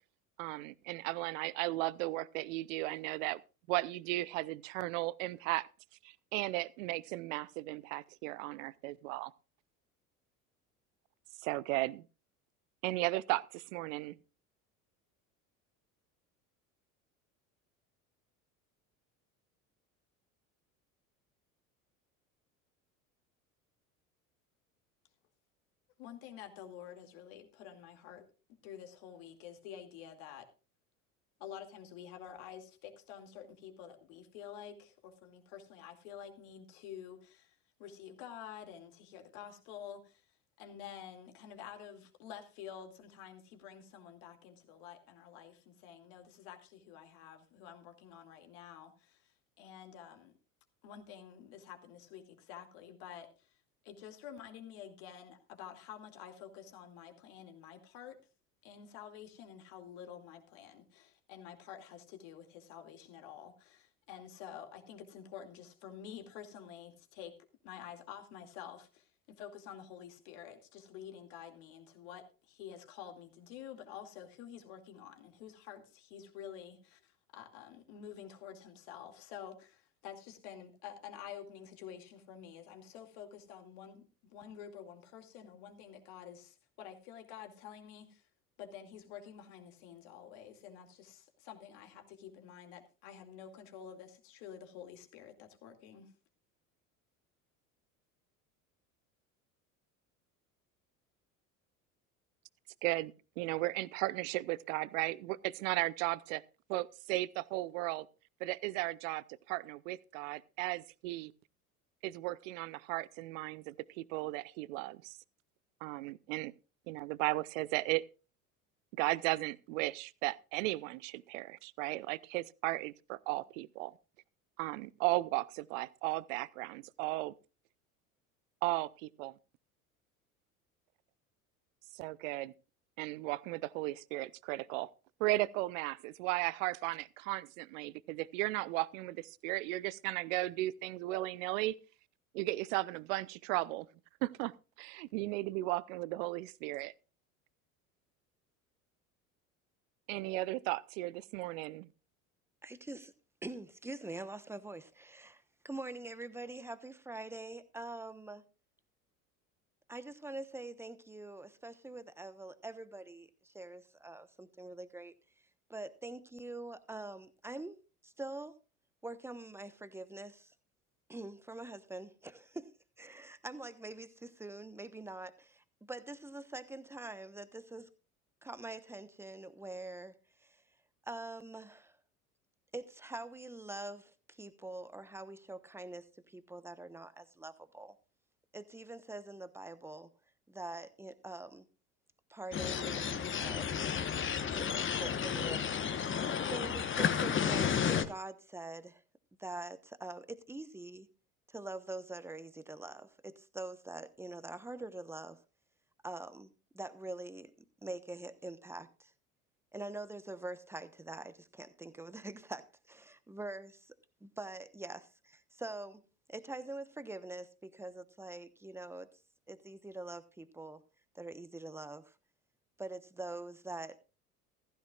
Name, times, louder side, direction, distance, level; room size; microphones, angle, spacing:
voice 1, 0.4-3.4 3.7-5.7 6.0-9.3 11.4-12.0 12.8-14.2 102.8-106.4 106.7-108.1 108.4-111.3 112.0-115.1 115.8-116.5 116.9-118.0 119.0-123.9 124.6-127.3 128.6-129.3 131.9-132.5 133.0-134.9 135.2-141.7 142.3-143.9 144.2-146.9 150.1-151.9, right 20 dB, 60° right, 0.7 m, -35 dB
voice 2, 26.0-30.5 31.4-40.2 40.6-50.3 50.8-53.5 53.8-58.2 58.6-67.3 67.6-88.3 88.6-96.1, left 9 dB, 60° left, 2.5 m, -49 dB
voice 3, 152.6-153.1 153.4-158.4 159.9-165.1 165.7-167.8 168.0-168.6 169.0-170.5 171.1-172.7 173.0-177.9 178.4-180.6 181.0-182.0 182.7-187.9 188.5-190.1 190.5-191.7 192.3-193.7 194.5-199.0 199.4-201.1 201.5-205.4 206.0-209.1 209.7-213.9 214.2-219.1 219.5-220.8 221.1-222.2 222.8-224.0, right 2 dB, 5° right, 1.1 m, -45 dB
sound 1, 192.5-198.0, left 8 dB, 25° left, 1.1 m, -32 dB
15.5 x 14.5 x 2.4 m
figure-of-eight pair, 70°, 43 cm